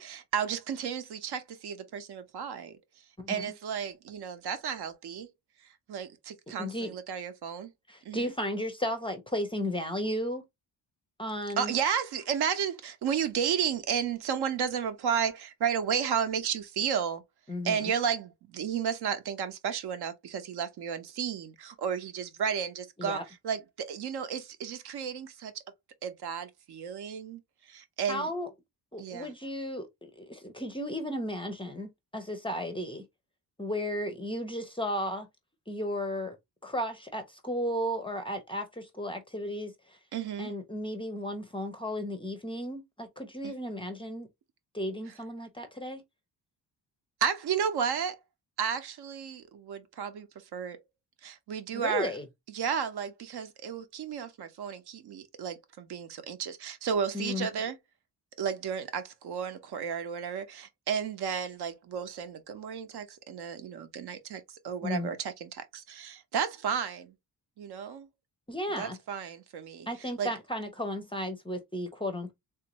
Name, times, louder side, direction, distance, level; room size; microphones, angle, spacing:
voice 1, 0.0-2.8 3.3-5.3 5.9-7.7 8.0-8.3 11.6-17.2 17.6-25.6 26.0-27.4 27.7-28.3 29.0-29.3 40.1-40.5 43.4-43.5 47.2-48.2 48.6-50.3 50.5-50.8 51.2-52.1 52.5-57.8 58.4-67.1 67.6-68.1 68.8-70.3, right 7 dB, 65° right, 0.8 m, -33 dB
voice 2, 3.2-3.5 6.5-6.9 7.9-10.4 11.2-11.8 17.5-17.9 23.0-23.2 28.1-28.5 28.9-33.0 33.6-35.3 35.7-36.4 36.6-40.0 40.4-44.3 44.7-46.0 51.7-52.3 57.1-57.5 64.8-65.1 68.5-69.0 69.9-72.3, equal, 15° left, 0.4 m, -34 dB
3.5 x 2.5 x 2.9 m
wide cardioid pair, 160°, 41 cm